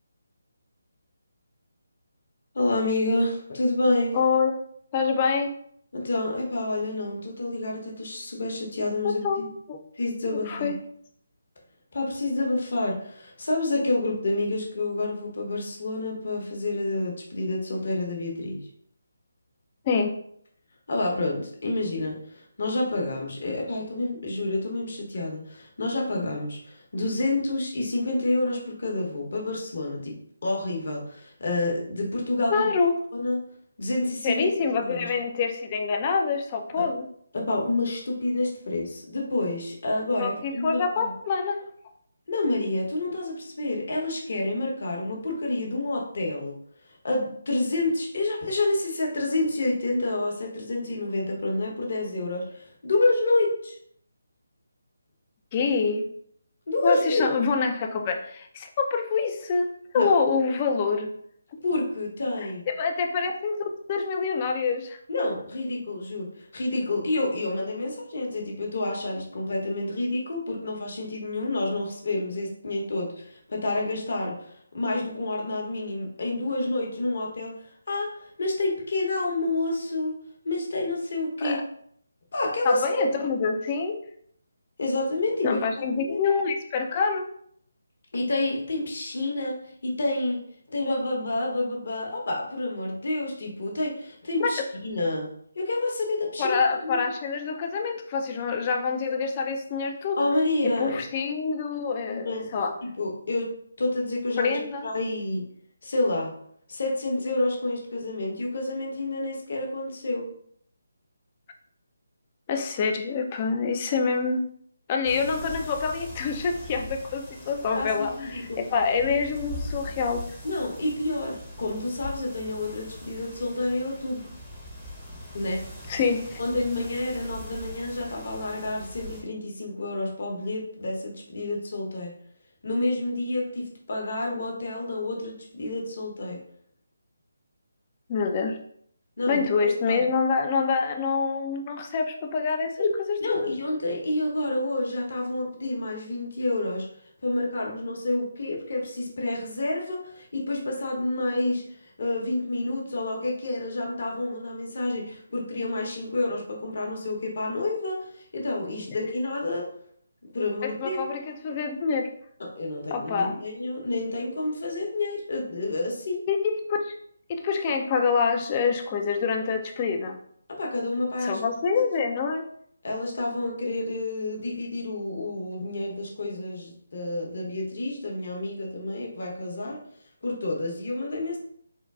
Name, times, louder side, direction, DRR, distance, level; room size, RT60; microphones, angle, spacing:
voice 1, 2.5-4.2 5.9-9.5 10.0-10.7 11.9-18.7 20.9-30.2 30.4-32.7 33.1-33.4 33.8-34.4 34.7-35.1 36.8-36.9 37.3-41.1 42.3-46.6 46.8-53.8 56.7-57.3 59.9-60.1 61.6-62.6 65.1-80.2 80.4-81.6 82.3-82.8 84.8-86.2 88.1-90.4 90.7-95.3 95.6-97.0 100.2-101.0 102.2-103.5 103.8-105.5 105.8-106.3 106.7-110.3 117.7-118.6 120.4-124.3 125.3-125.7 126.4-132.1 132.6-136.4 139.2-140.0 142.8-142.9 143.2-146.9 147.2-159.7 160.3-161.1 162.4-166.3 170.5-171.4 171.8-171.9 172.8-179.8 180.2-181.4, left 2 dB, 55° left, -1 dB, 0.9 m, -29 dB
voice 2, 4.1-4.6 4.9-5.5 9.0-9.8 10.5-10.8 19.9-20.2 32.5-33.0 34.2-37.1 40.2-41.7 55.5-56.0 56.8-61.1 62.7-65.3 81.4-81.6 82.6-84.0 85.4-87.3 94.4-94.6 96.4-100.2 100.8-102.7 104.4-104.8 112.5-114.4 114.9-120.2 125.9-126.4 138.1-138.6 139.3-142.8 143.3-143.5 159.0-159.1 160.6-162.1 162.9-163.4 166.3-167.0 167.3-170.2 171.2-172.5, left 5 dB, 30° left, 4 dB, 0.4 m, -26 dB
sound 1, 115.0-129.2, left 1 dB, 5° right, 0.7 m, -41 dB
3.7 x 2.2 x 2.3 m, 0.66 s
figure-of-eight pair, 150°, 0 cm